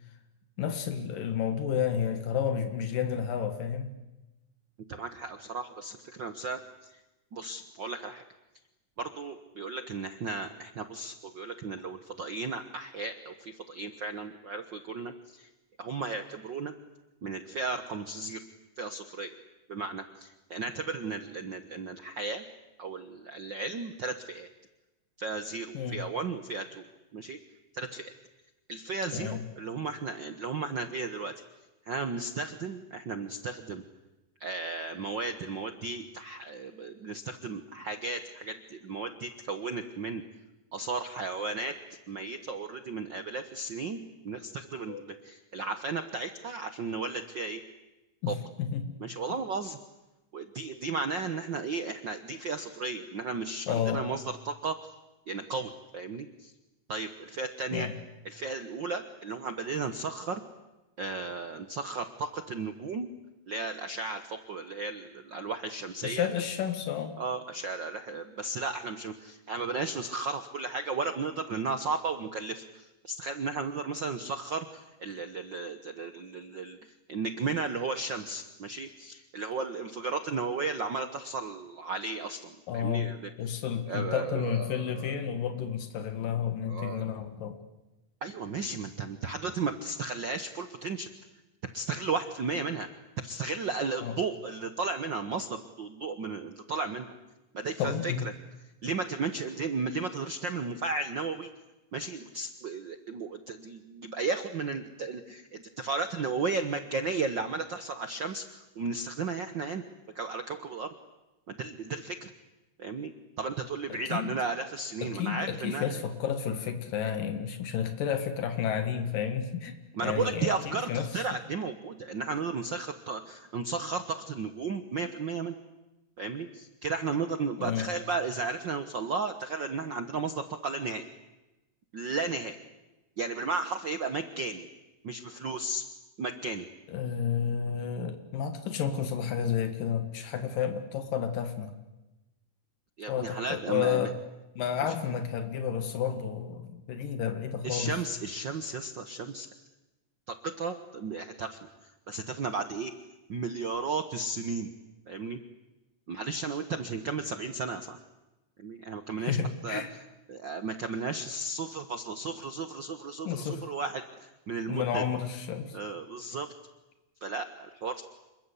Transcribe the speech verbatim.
نفس ال- الموضوع يعني، هي الكهرباء مش مش جايه من الهوا، فاهم؟ انت معاك حق بصراحه، بس الفكره نفسها. بص بقول لك على حاجه. برضو بيقول لك ان احنا احنا بص، هو بيقول لك ان لو الفضائيين احياء، لو في فضائيين فعلا وعرفوا يجوا لنا، هم هيعتبرونا من الفئه رقم زيرو، فئه صفريه. بمعنى، نعتبر ان ال ان ال ان الحياه او ال- العلم ثلاث فئات: فئه زيرو، فئه امم. واحد، وفئه اتنين. ماشي، ثلاث فئات. الفئه زيرو تمام. اللي هم احنا اللي هم احنا فيها دلوقتي. احنا بنستخدم احنا بنستخدم آه، مواد. المواد دي تح... بنستخدم حاجات الحاجات دي المواد دي اتكونت من آثار حيوانات ميتة اوريدي من آلاف السنين. بنستخدم ال- العفانة بتاعتها عشان نولد فيها ايه؟ طاقة. ماشي والله ما بهزر. دي دي معناها ان احنا ايه، احنا دي فئة صفرية، ان احنا مش عندنا اه. مصدر طاقة يعني قوي، فاهمني؟ طيب الفئة التانية، امم. الفئة الأولى اللي هم بدينا نسخر آه، نسخر طاقة النجوم، اللي هي الأشعة الفوق، اللي هي ال- الألواح الشمسية أشعة اللي... الشمس، اه. اه أشعة الألواح. بس لا، احنا مش احنا ما بنقاش نسخرها في كل حاجة، ولا بنقدر لأنها صعبة ومكلفة. بس تخيل إن احنا نقدر مثلا نسخر ال... ال... ال... ال... ال... ال... ال... النجمنا اللي هو الشمس. ماشي، اللي هو الانفجارات النووية اللي عمالة تحصل عليه أصلا، فاهمني؟ اه، وصل الطاقة المنفجرة فين، وبرضه بنستغلها وبننتج منها الطاقة. ايوه ماشي، ما انت انت لحد دلوقتي ما بتستغلهاش فول بوتنشال. انت بتستغل واحد في المية منها. انت بتستغل ال- اه. الضوء اللي طالع منها، مصدر الضوء الضوء من اللي طالع منها. ما دي ف- طب انت. فكره. ليه ما تعملش ليه ليه ما تقدرش تعمل مفاعل نووي؟ ماشي، وتس... م- ت- يبقى ياخد من الت... التفاعلات النوويه المجانيه اللي عماله تحصل على الشمس، وبنستخدمها احنا هنا في كو- على كوكب الارض. ما ده ال- ده الفكره، فاهمني؟ طب انت تقول لي بعيد أكيد. عننا الاف السنين، ما انا أكيد عارف أكيد في انها... ناس فكرت في الفكرة، يعني مش مش هنخترع فكرة احنا قاعدين، فاهمني؟ ما انا بقولك دي يعني أكيد افكار في ناس. تخترع، دي موجوده، ان احنا نقدر نسخر ط- نسخر طاقه النجوم مية في المية منها، فاهمني؟ كده احنا نقدر نبقى، تخيل مم. بقى اذا عرفنا نوصل لها، تخيل ان احنا عندنا مصدر طاقه لا نهائي. لا نهائي، يعني بالمعنى الحرفي يبقى مجاني، مش بفلوس، مجاني. أه، ما أعتقدش ممكن يوصل لحاجة زي كده، مش حاجة، فاهم؟ الطاقة لا تفنى. يا ولا ابني حلال تحت أما... ولا. ما مش عارف إنك هتجيبها، بس برضه بعيدة بعيدة الشمس خالص. الشمس يا اسطى، الشمس طاقتها هتفنى، بس هتفنى بعد ايه؟ مليارات السنين، فاهمني؟ معلش انا وانت مش هنكمل سبعين سنه يا صاحبي، يعني احنا ما كملناش حتى، ما كملناش صفر فاصلة صفر صفر صفر صفر صفر نصف واحد من من المدة دي. عمر الشمس. آه بالظبط. فلا الحوار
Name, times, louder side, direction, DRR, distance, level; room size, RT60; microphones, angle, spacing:
voice 1, 0.6-3.9 25.7-26.0 29.1-29.4 44.9-45.0 48.2-48.9 53.7-54.0 57.7-57.9 66.0-67.2 82.7-83.1 83.4-87.6 94.0-94.1 97.8-98.3 113.9-114.3 115.0-119.8 120.0-121.1 127.6-127.9 136.9-141.7 143.1-144.2 144.6-147.9 159.2-159.9 163.2-163.6 164.7-165.8, left 8 dB, 90° left, 7 dB, 3.4 m, -31 dB
voice 2, 4.9-7.0 7.3-8.2 9.0-15.5 15.8-16.7 17.2-18.4 18.8-19.3 19.7-22.4 22.8-24.5 25.2-26.8 27.1-27.4 27.7-28.1 28.7-31.3 31.8-33.8 34.4-40.2 40.7-41.8 42.1-47.6 48.3-48.4 49.0-49.8 50.3-54.9 55.3-56.5 56.9-57.9 58.2-60.4 61.0-63.1 63.5-66.3 67.2-83.3 83.9-85.2 85.7-85.8 86.7-87.1 88.2-91.1 91.7-92.9 93.2-97.2 97.5-98.3 98.8-101.5 101.9-109.8 110.1-110.9 111.5-112.3 112.8-113.1 113.4-116.0 119.9-125.5 126.2-131.1 131.9-132.6 133.2-134.7 135.0-135.9 136.2-136.7 143.0-144.1 144.9-145.0 147.6-149.5 150.3-152.9 153.3-154.7 155.1-155.4 156.1-158.0 158.6-159.8 160.3-165.0 165.7-166.5 167.2-168.0, right 4 dB, 65° right, 9 dB, 1.1 m, -34 dB
28.0 x 22.0 x 8.4 m, 1.0 s
omnidirectional pair, 3.8 m